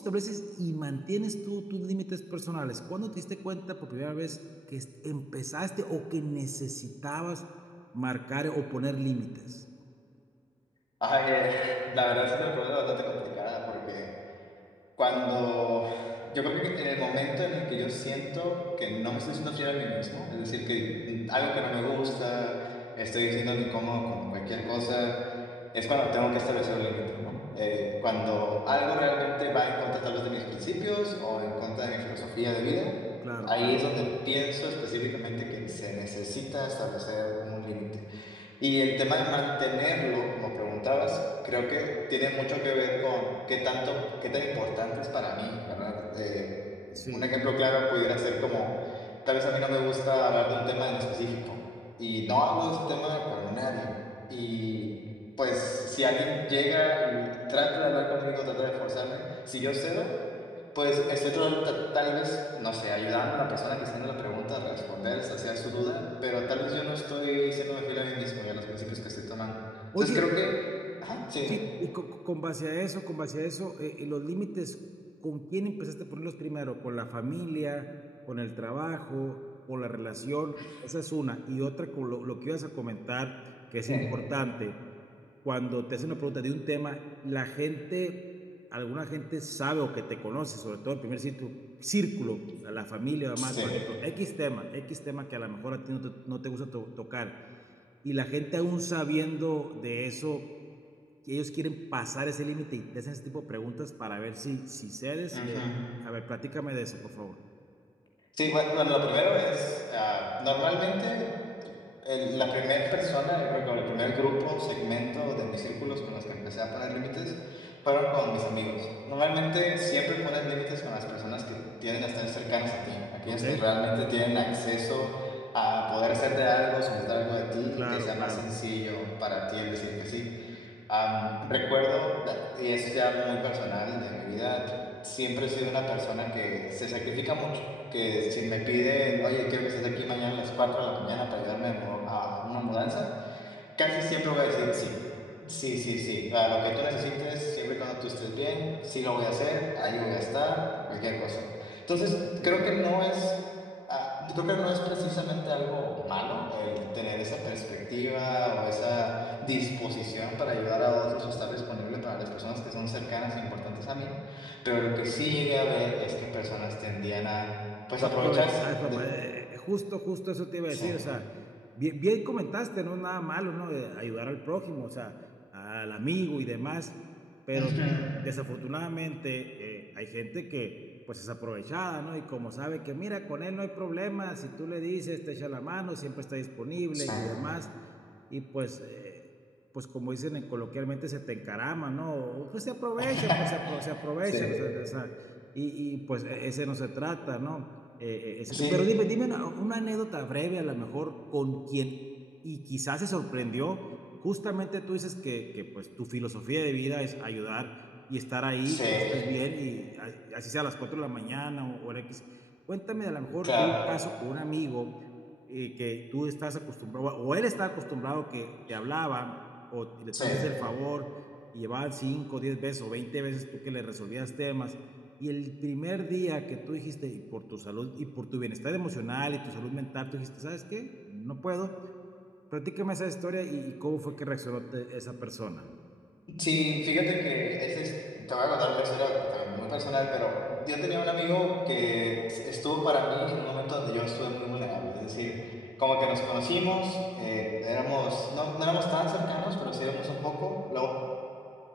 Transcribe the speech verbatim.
estableces y mantienes tú tus límites personales? ¿Cuándo te diste cuenta por primera vez que empezaste o que necesitabas marcar o poner límites? Ay, eh, la verdad es una pregunta bastante complicada porque cuando yo creo que en el momento en el que yo siento que no me estoy siendo fiel a mí mismo, es decir, que algo que no me gusta, estoy sintiéndome incómodo con cualquier cosa, es cuando tengo que establecer un límite, ¿no? Eh, cuando algo realmente va en contra tal vez de mis principios o en contra de mi filosofía de vida, claro, ahí es donde pienso específicamente que se necesita establecer un límite. Y el tema de mantenerlo, como preguntabas, creo que tiene mucho que ver con qué tanto, qué tan importante es para mí, ¿verdad? Eh, sí. Un ejemplo claro pudiera ser como, tal vez a mí no me gusta hablar de un tema en específico y no hablo de ese tema con nadie. Y pues si alguien llega y trata de hablar conmigo, trata de forzarme, si yo cedo, pues estoy tal, tal vez, no sé, ayudando a la persona que está haciendo la pregunta a responder, saciar su duda, pero tal vez yo no estoy siendo fiel a mí mismo y a los principios que estoy tomando. Entonces Oye, creo que... Ajá, sí. sí. Y con, con base a eso, con base a eso, eh, los límites, ¿con quién empezaste a ponerlos primero? ¿Con la familia? ¿Con el trabajo? ¿Con la relación? Esa es una. Y otra, con lo, lo que ibas a comentar, que es sí. importante, cuando te hacen una pregunta de un tema, la gente... alguna gente sabe o que te conoce, sobre todo el primer círculo, a la familia, además, sí. por ejemplo, X tema, X tema que a lo mejor a ti no te, no te gusta to tocar, y la gente aún sabiendo de eso, que ellos quieren pasar ese límite y te hacen ese tipo de preguntas para ver si, si cedes. Uh-huh. A ver, platícame de eso, por favor. Sí, bueno, lo primero es, uh, normalmente, el, la primera persona, yo creo que el primer grupo, segmento de mis círculos con los que empecé a poner límites, fueron con mis amigos. Normalmente siempre pones límites con las personas que tienden a estar cercanas a ti, aquellas okay. que realmente tienen acceso a poder hacerte algo, solicitar algo de ti, claro, que sea claro. más sencillo para ti el decir que sí. Um, recuerdo, y es ya muy personal de mi vida, siempre he sido una persona que se sacrifica mucho, que si me piden, oye, quiero que estés aquí mañana a las cuatro de la mañana para ayudarme a una mudanza, casi siempre voy a decir sí. Sí, sí, sí. A lo que tú necesites, siempre cuando tú estés bien, sí lo voy a hacer, ahí voy a estar, cualquier cosa. Entonces, creo que no es, uh, creo que no es precisamente algo malo el tener esa perspectiva o esa disposición para ayudar a otros o estar disponible para las personas que son cercanas e importantes a mí. Pero lo que sí llegué a ver es que personas tendían a, pues, aprovecharse. De... Justo, justo eso te iba a decir, sí. o sea, bien, bien comentaste, no es nada malo, ¿no? De ayudar al prójimo, o sea, al amigo y demás, pero uh-huh. desafortunadamente eh, hay gente que pues es aprovechada, ¿no? Y como sabe que mira, con él no hay problema, si tú le dices, te echa la mano, siempre está disponible y demás, y pues, eh, pues como dicen coloquialmente, se te encarama, ¿no? Pues se aprovecha, pues se, apro se aprovecha, sí. o sea, y, y pues ese no se trata, ¿no? Eh, ese, sí. Pero dime, dime una, una anécdota breve a lo mejor con quien, y quizás se sorprendió. Justamente tú dices que, que pues, tu filosofía de vida es ayudar y estar ahí, sí. que estés bien, y así sea a las cuatro de la mañana o, o X. Cuéntame a lo mejor claro. un caso con un amigo eh, que tú estás acostumbrado, o él está acostumbrado que te hablaba, o le sí. haces el favor, y llevaban cinco, diez veces o veinte veces tú que le resolvías temas, y el primer día que tú dijiste, y por tu salud, y por tu bienestar emocional y tu salud mental, tú dijiste, ¿sabes qué? No puedo. Platícame esa historia y cómo fue que reaccionó esa persona. Sí, fíjate que ese es, te voy a contar una historia muy personal, pero yo tenía un amigo que estuvo para mí en un momento donde yo estuve muy vulnerable, es decir, como que nos conocimos, eh, éramos, no, no éramos tan cercanos, pero sí éramos un poco, luego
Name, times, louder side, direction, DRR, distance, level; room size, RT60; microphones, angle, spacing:
voice 1, 0.0-4.4 4.7-7.4 7.9-9.6 33.2-33.8 46.9-47.3 69.9-70.2 71.5-74.7 75.2-77.9 78.3-79.4 79.7-83.3 83.7-84.7 85.4-88.1 88.7-91.5 91.8-97.3 98.0-100.4 101.3-105.7 106.0-107.3 123.3-123.6 127.7-128.4 152.4-152.7 168.0-171.2 171.8-175.1 175.5-176.9 177.5-177.7 178.2-180.7 181.1-187.7 188.3-189.2 189.7-195.3 195.5-197.7 198.0-201.9 202.4-203.8 204.2-207.7 208.1-212.4 212.7-214.9 215.5-219.4 219.7-221.1 221.5-224.7 225.2-231.7 232.5-235.6, right 2 dB, 30° right, 10 dB, 0.8 m, -34 dB
voice 2, 11.0-14.1 15.0-25.5 25.7-33.0 33.4-46.5 46.9-51.6 52.0-53.9 54.3-54.9 55.4-60.1 60.7-70.5 71.0-71.5 80.6-80.7 83.9-84.0 93.4-93.8 105.3-105.8 108.4-111.3 112.0-134.8 135.0-137.6 137.9-144.9 145.4-153.4 153.9-167.5 167.9-169.0 170.7-170.9 177.5-178.1 186.9-187.2 193.0-193.4 193.6-193.8 194.3-194.5 198.5-198.7 208.7-209.2 213.4-213.7 220.1-220.4 235.7-235.8 236.4-250.9, left 1 dB, 50° left, 0 dB, 2.5 m, -30 dB
12.0 x 7.6 x 9.0 m, 2.8 s
cardioid pair, 45°, 10 cm